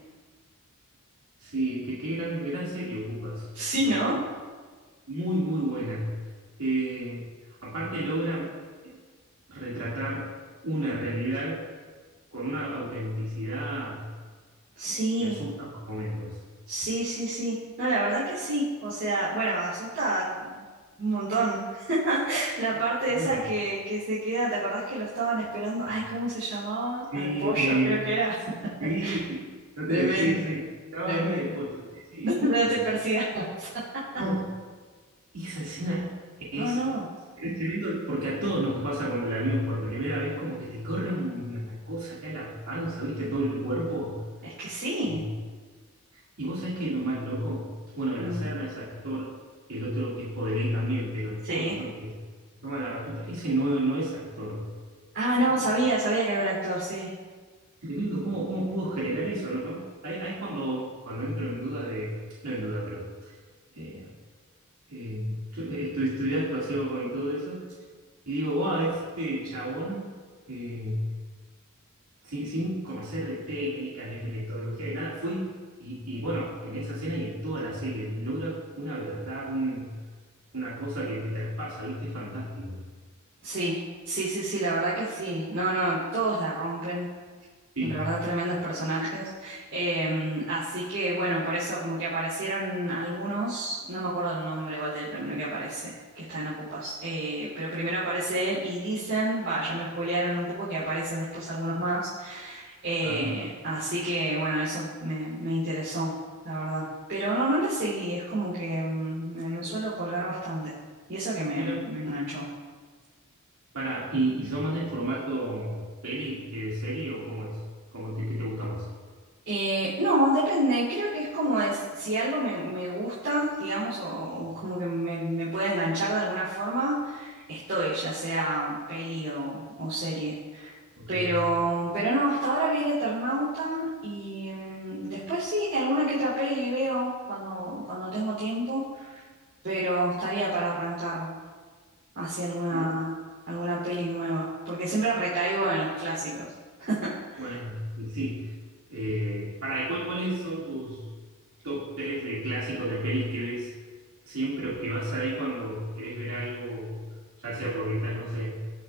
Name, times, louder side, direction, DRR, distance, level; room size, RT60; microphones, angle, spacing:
voice 1, 1.4-3.5 5.1-6.1 6.6-7.2 7.6-8.5 8.8-9.0 9.5-10.3 10.6-11.6 12.3-14.0 14.8-16.4 22.6-22.7 23.1-23.4 27.1-28.1 28.8-29.5 29.8-30.6 30.9-32.5 34.2-34.5 35.3-36.2 36.5-36.8 37.4-44.2 45.0-45.3 46.4-49.3 49.7-52.1 52.6-54.7 55.5-55.6 57.8-63.1 63.7-64.1 64.9-67.6 68.3-70.2 70.5-71.1 72.2-75.5 75.8-79.9 80.5-82.8 87.8-88.0 103.0-103.4 109.6-109.8 111.5-111.8 113.7-117.6 117.9-118.9 131.0-131.3 142.7-142.8 147.4-148.5 148.9-151.1 151.6-153.7 154.3-157.0 157.4-158.6, right 1 dB, 85° right, -6 dB, 2.1 m, -31 dB
voice 2, 3.5-4.2 14.8-15.4 16.7-20.6 21.0-28.4 29.0-29.2 29.9-30.4 31.1-31.5 32.2-33.7 36.5-37.0 44.4-45.2 48.2-48.4 51.4-51.7 55.1-57.1 83.4-87.1 87.8-106.2 106.4-110.7 111.1-112.5 119.4-130.7 131.1-139.2 139.6-141.4 142.1-143.1 143.5-146.4 146.8-147.6, right 1 dB, 60° right, -10 dB, 3.2 m, -29 dB
19.5 x 6.6 x 2.4 m, 1.5 s
head